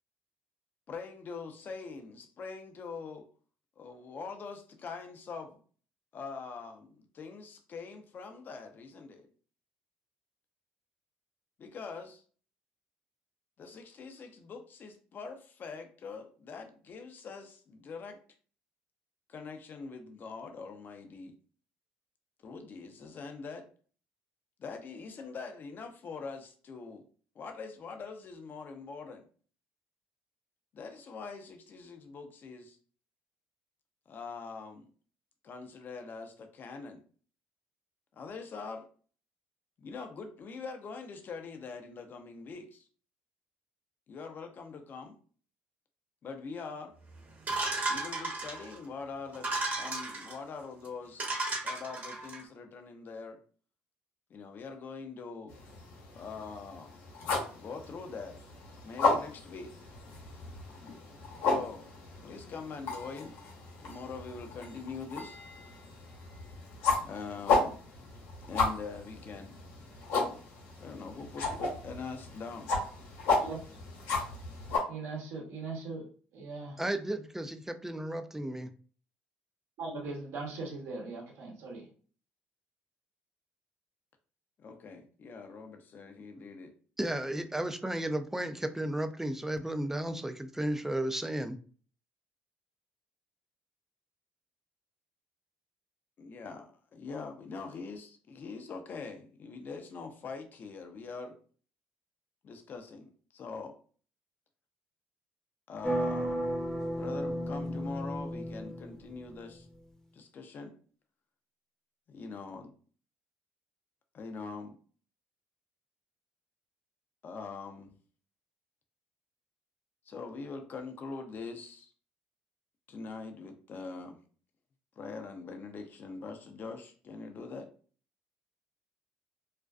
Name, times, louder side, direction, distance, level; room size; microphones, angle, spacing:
voice 1, 0.9-3.3 3.8-5.6 6.1-9.3 11.6-12.2 13.6-18.2 19.3-21.3 22.4-23.7 24.6-27.0 27.4-29.3 30.7-32.8 34.1-34.9 35.4-37.0 38.1-38.9 39.8-42.9 44.1-45.2 46.2-46.9 47.9-49.5 49.8-51.3 51.6-53.4 54.3-55.6 56.1-57.0 57.5-58.4 58.8-59.7 61.4-61.9 62.2-63.3 63.8-65.4 67.0-67.8 68.5-69.6 70.8-72.7 84.6-86.7 96.2-101.4 102.4-103.8 105.7-106.5 106.9-109.7 110.1-110.7 112.1-112.7 114.1-114.8 117.2-117.9 120.0-121.9 122.9-124.2 125.0-127.7, left 4 dB, 50° left, 0.5 m, -43 dB
sound 1, 47.5-48.8 49.3-50.4 50.8-50.9 51.2-52.4, right 2 dB, 40° right, 1.0 m, -34 dB
sound 2, 55.5-74.8, left 3 dB, 80° left, 0.8 m, -34 dB
voice 2, 74.9-76.8 79.8-81.9, right 3 dB, 70° right, 0.9 m, -40 dB
voice 3, 76.8-78.7 87.0-91.6, right 1 dB, 10° right, 0.3 m, -34 dB
sound 3, 105.8-109.6, equal, 10° left, 0.7 m, -34 dB
2.4 x 2.3 x 2.3 m
supercardioid pair, 70°, 4 cm